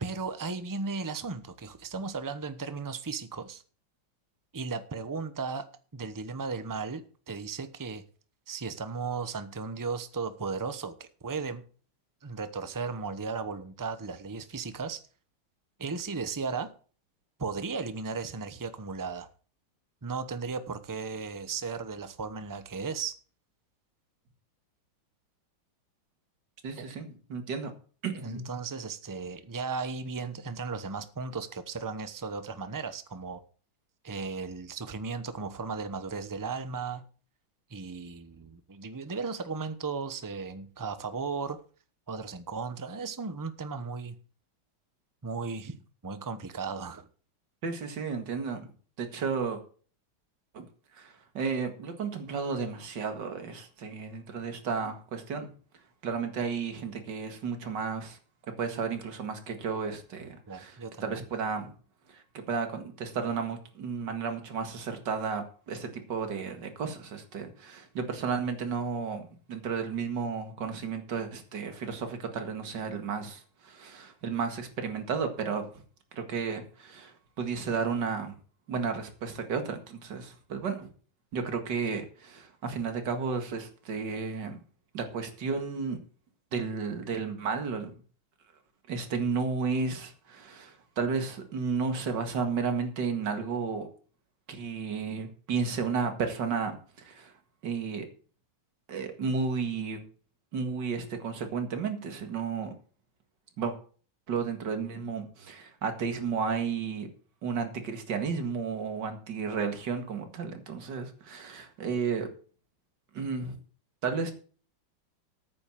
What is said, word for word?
Pero ahí viene el asunto, que estamos hablando en términos físicos y la pregunta del dilema del mal te dice que si estamos ante un Dios todopoderoso que puede retorcer, moldear a voluntad las leyes físicas, él si deseara podría eliminar esa energía acumulada. No tendría por qué ser de la forma en la que es. Sí, sí, sí, entiendo. Entonces, este, ya ahí bien entran los demás puntos que observan esto de otras maneras, como el sufrimiento como forma de madurez del alma y div- diversos argumentos eh, a favor, otros en contra. Es un, un tema muy, muy, muy complicado. Sí, sí, sí, entiendo. De hecho, eh, lo he contemplado demasiado este, dentro de esta cuestión. Claramente hay gente que es mucho más, que puede saber incluso más que yo, este, Claro, yo que tal vez también. pueda, que pueda contestar de una mu- manera mucho más acertada este tipo de, de cosas. Este, yo personalmente no, dentro del mismo conocimiento este, filosófico, tal vez no sea el más, el más experimentado, pero creo que pudiese dar una buena respuesta que otra. Entonces, pues bueno, yo creo que a final de cabos, este, la cuestión del, del mal, este, no es, tal vez no se basa meramente en algo que piense una persona eh, eh, muy, muy, este, consecuentemente, sino bueno, luego dentro del mismo ateísmo hay un anticristianismo o antirreligión como tal. Entonces, eh, mm, tal vez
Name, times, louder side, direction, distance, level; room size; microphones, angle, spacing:
voice 1, 0.0-3.6 4.5-5.7 5.9-8.0 8.5-11.6 12.2-15.0 15.8-16.7 17.4-19.3 20.0-23.1 28.2-33.4 34.0-37.0 37.7-41.6 42.1-44.1 45.2-45.8 46.0-47.1 60.5-61.2, right 4 dB, 30° right, 0.3 m, -35 dB
voice 2, 26.6-27.7 28.0-28.5 47.6-48.7 49.0-49.6 50.5-50.6 50.9-55.5 56.0-58.2 58.6-61.7 62.1-75.6 76.1-78.4 78.7-80.9 81.3-84.6 84.9-86.0 86.5-87.9 88.9-93.9 94.5-96.7 97.0-97.3 97.6-98.1 98.9-100.0 100.5-102.7 103.6-103.7 104.3-107.1 107.4-112.3 113.1-113.6 114.0-114.3, right 5 dB, 60° right, 2.5 m, -33 dB
9.2 x 7.5 x 7.5 m
omnidirectional pair, 2.2 m